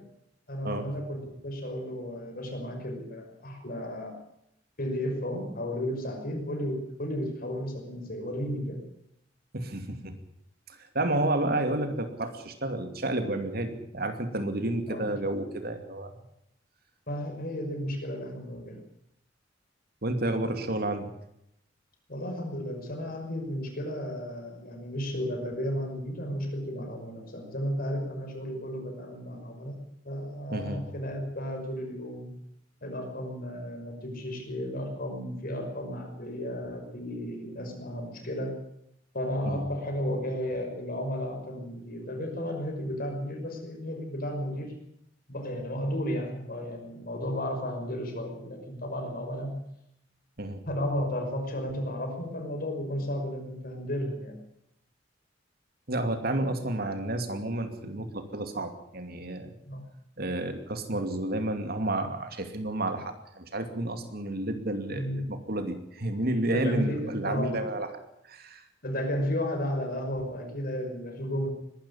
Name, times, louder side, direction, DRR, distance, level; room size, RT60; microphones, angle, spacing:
voice 1, 0.5-4.1 4.8-8.8 14.8-15.2 17.1-18.8 22.1-29.8 30.0-32.3 32.8-38.5 39.1-44.8 45.3-49.5 50.7-54.4 59.7-59.8 64.9-65.3 66.5-67.7 68.8-71.5, equal, 50° left, 4 dB, 5.8 m, -33 dB
voice 2, 9.5-10.1 10.7-16.1 20.0-21.1 30.5-30.8 39.4-39.6 50.4-50.6 55.9-59.5 60.2-67.9 68.3-68.6, right 1 dB, 55° right, 7 dB, 2.5 m, -31 dB
21.5 x 13.0 x 10.0 m, 0.78 s
head